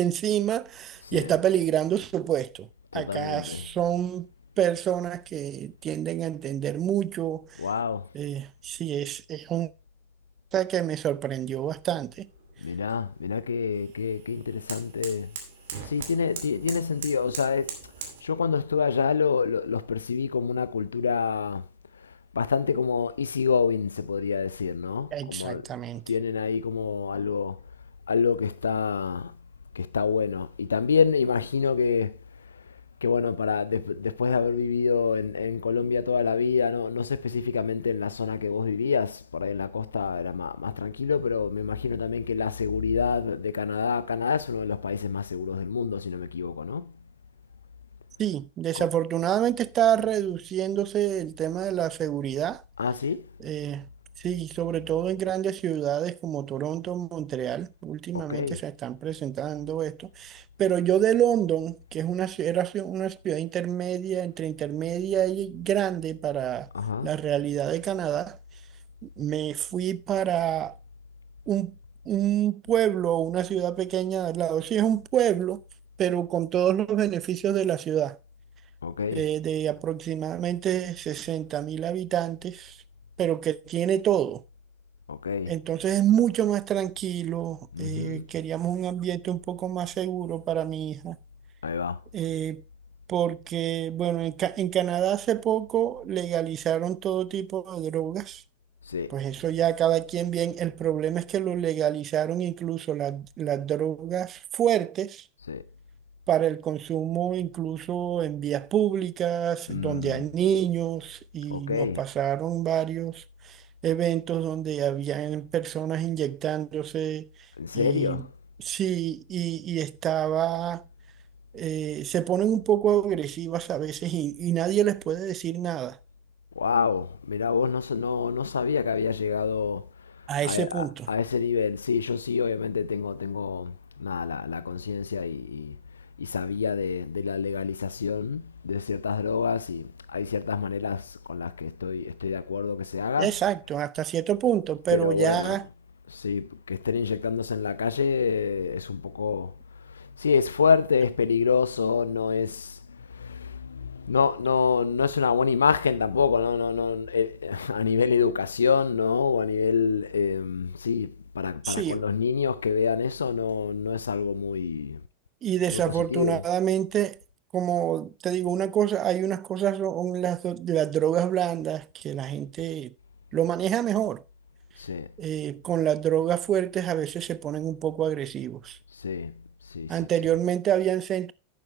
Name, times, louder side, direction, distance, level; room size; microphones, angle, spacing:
voice 1, 0.0-2.7 2.9-4.3 4.6-7.5 8.1-9.7 10.5-12.3 25.1-26.0 48.2-52.6 53.4-53.9 54.2-66.7 67.0-68.4 69.0-70.7 71.5-71.8 72.1-75.6 76.0-78.2 79.1-82.8 83.2-84.4 85.5-91.2 92.1-92.6 93.1-98.4 99.1-105.2 106.3-113.2 113.8-117.3 117.7-118.2 118.6-120.8 121.5-126.0 130.3-131.1 143.2-145.6 161.6-162.0 165.4-167.2 167.5-172.9 173.3-174.2 175.2-178.8 179.9-181.3, right 10 dB, 30° right, 0.4 m, -27 dB
voice 2, 1.0-1.4 2.9-3.7 7.6-8.1 12.6-15.3 15.8-17.8 18.0-21.6 22.0-25.7 26.1-27.6 28.1-29.3 29.7-32.2 32.5-32.6 33.0-46.9 48.7-48.9 52.8-53.2 58.1-58.6 66.7-67.1 78.8-79.3 85.1-85.5 87.7-88.3 91.6-92.0 98.9-99.1 105.5-105.6 109.7-110.2 111.5-112.0 117.6-118.3 126.6-129.9 130.4-135.8 136.2-143.5 144.9-145.7 146.1-149.5 149.8-165.0 165.7-166.4 174.8-175.1 178.9-180.4, left 6 dB, 70° left, 0.5 m, -27 dB
sound 1, 11.4-18.2, right 7 dB, 55° right, 2.4 m, -42 dB
11.0 x 8.9 x 3.2 m
figure-of-eight pair, 90°, 0 cm